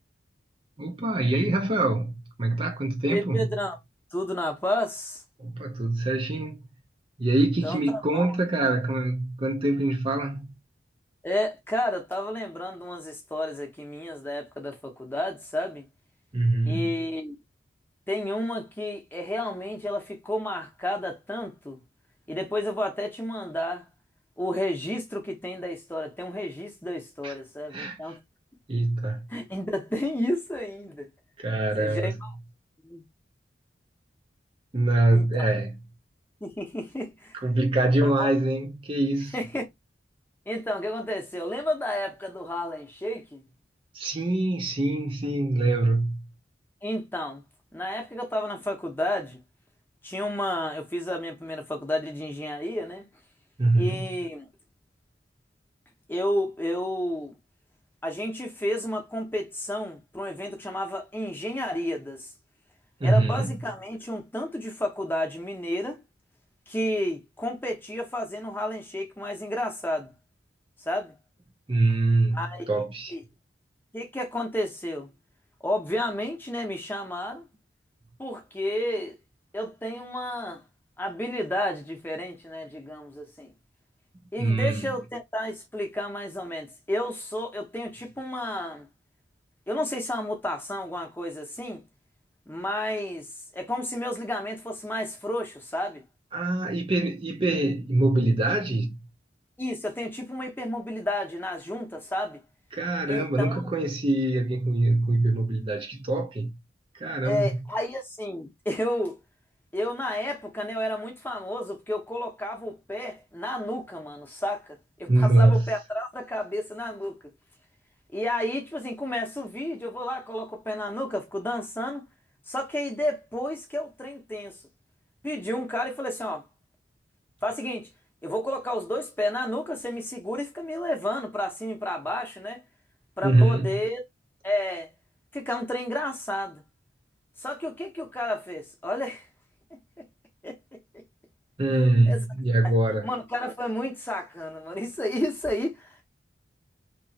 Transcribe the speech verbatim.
Opa, e aí, Rafael? Como é que tá? Quanto E aí, tempo? Pedrão, tudo na paz? Opa, tudo certinho. E aí, o que que Então me tá bom. conta, cara? Como- Quanto tempo a gente fala? É, cara, eu tava lembrando de umas histórias aqui minhas da época da faculdade, sabe? Uhum. E tem uma que é, realmente ela ficou marcada tanto, e depois eu vou até te mandar o registro que tem da história. Tem um registro da história, sabe? Então, Eita, ainda tem isso ainda. Você já... caramba. Não, Então, é, complicado eu demais, vou... hein? Que isso? Então, o que aconteceu? Lembra da época do Harlem Shake? Sim, sim, sim, lembro. Então, na época que eu estava na faculdade, tinha uma. Eu fiz a minha primeira faculdade de engenharia, né? Uhum. E eu, eu, a gente fez uma competição para um evento que chamava Engenhariadas. Era Uhum. basicamente um tanto de faculdade mineira que competia fazendo o Harlem Shake mais engraçado, sabe? Hum, Aí, top. o que que aconteceu? Obviamente, né, me chamaram porque eu tenho uma habilidade diferente, né, digamos assim. E deixa eu Hum, tentar explicar mais ou menos. Eu sou, eu tenho tipo uma, eu não sei se é uma mutação, alguma coisa assim, mas é como se meus ligamentos fossem mais frouxos, sabe? ah, hiper, hipermobilidade? Isso, eu tenho tipo uma hipermobilidade nas juntas, sabe? Caramba, Então, nunca conheci alguém com, com hipermobilidade. Que top. Caramba. é, aí assim, eu eu na época, né, eu era muito famoso porque eu colocava o pé na nuca, mano, saca? Eu passava o pé Nossa. atrás da cabeça na nuca. E aí, tipo assim, começa o vídeo, eu vou lá, coloco o pé na nuca, fico dançando. Só que aí depois que é o trem tenso, pedi um cara e falei assim, ó, faz o seguinte, eu vou colocar os dois pés na nuca, você me segura e fica me levando pra cima e pra baixo, né? Pra Uhum. poder é, ficar um trem engraçado. Só que o que que o cara fez? Olha, Hum, essa... e agora? Mano, o cara foi muito sacana, mano. Isso aí, isso aí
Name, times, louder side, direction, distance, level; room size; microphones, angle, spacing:
voice 1, 0.8-2.1 2.4-3.5 5.4-6.6 7.2-10.5 16.3-16.9 27.2-27.4 27.7-28.2 28.7-29.3 31.4-32.1 34.7-35.8 37.4-39.4 43.9-46.2 53.6-54.0 63.0-63.5 71.7-73.1 84.4-85.0 96.3-99.0 102.7-106.5 106.9-107.5 115.1-115.7 133.2-133.8 141.6-143.1, right 2 dB, 30° right, 0.6 m, -24 dB
voice 2, 3.1-3.8 4.1-5.2 7.6-8.3 11.2-15.8 16.7-17.3 18.1-21.8 22.3-23.9 24.4-28.2 29.3-31.1 31.8-32.3 32.8-33.0 35.1-35.5 36.4-37.3 38.0-38.3 39.3-39.6 40.5-43.4 46.8-47.4 47.7-49.4 50.0-53.1 53.8-54.5 56.1-57.3 58.0-62.2 63.0-66.0 66.7-70.1 70.9-71.1 72.3-72.7 73.1-73.2 73.9-75.1 75.6-77.4 78.2-79.2 79.5-80.6 81.0-83.5 84.3-88.9 89.7-91.8 92.5-93.3 93.5-96.0 99.6-102.4 103.1-103.7 107.2-109.2 109.7-114.6 115.0-117.1 118.1-122.0 122.5-124.5 125.2-126.4 127.4-127.9 128.2-132.6 133.2-134.0 134.4-134.9 135.3-136.6 137.4-139.3 140.4-140.5 142.1-142.2 143.0-146.0, left 1 dB, 10° left, 0.8 m, -31 dB
3.0 x 2.9 x 2.8 m
head